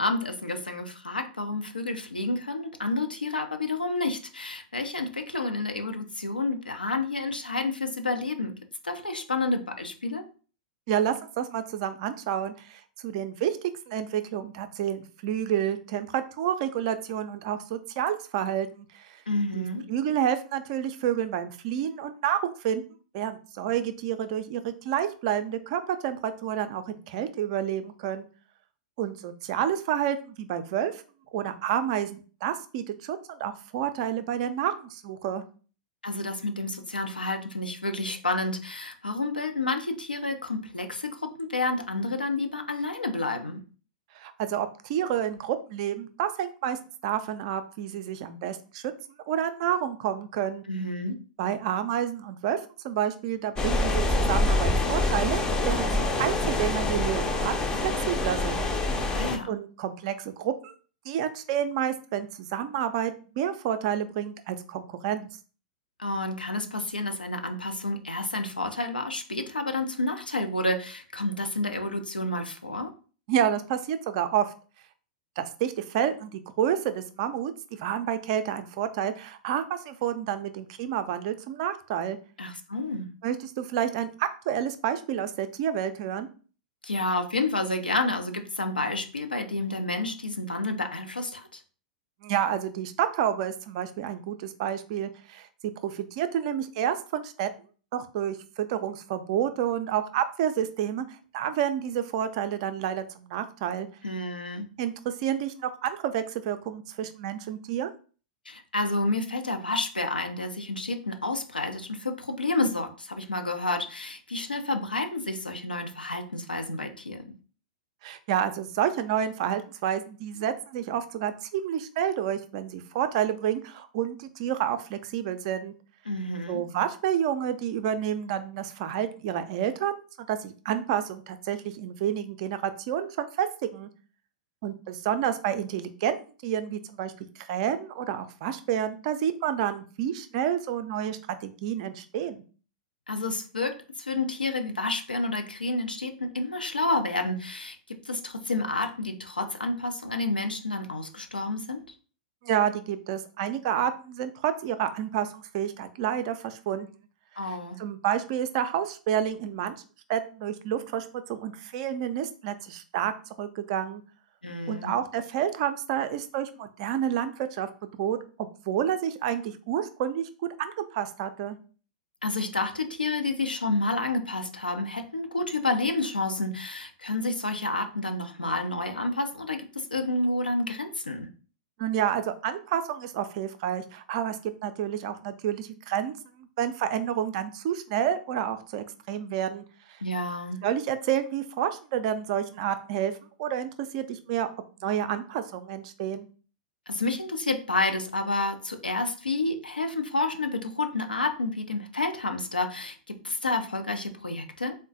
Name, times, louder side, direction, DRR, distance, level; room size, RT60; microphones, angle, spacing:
voice 1, 0.0-8.5 8.8-10.2 19.3-19.8 36.0-43.6 50.7-51.2 59.1-59.5 66.0-72.9 82.4-83.1 86.8-91.6 104.0-104.7 108.5-117.3 126.1-126.6 143.1-151.8 157.4-157.8 164.4-164.9 172.2-181.3 190.0-190.6 196.9-204.7, left 2 dB, 85° left, 6 dB, 0.6 m, -29 dB
voice 2, 10.9-13.6 13.9-19.2 19.5-22.8 23.1-28.3 29.0-31.0 31.3-35.4 44.1-48.9 49.3-50.6 51.4-58.7 59.5-60.7 61.1-65.3 73.3-74.5 75.4-77.5 77.8-82.2 83.2-86.3 92.2-97.5 97.9-103.9 104.8-104.9 105.2-107.9 118.0-125.7 126.5-133.9 134.6-136.2 136.4-142.4 152.4-156.9 157.8-159.7 160.1-163.1 163.4-164.0 164.7-167.7 168.0-171.6 181.8-184.4 184.6-186.1 186.4-189.6 190.6-193.1 193.4-194.5 194.8-196.3, right 10 dB, 45° right, 10 dB, 0.4 m, -29 dB
sound 1, 53.6-59.4, left 2 dB, 15° left, 0.5 m, -26 dB
3.8 x 2.1 x 3.8 m, 0.38 s
figure-of-eight pair, 100°, 5 cm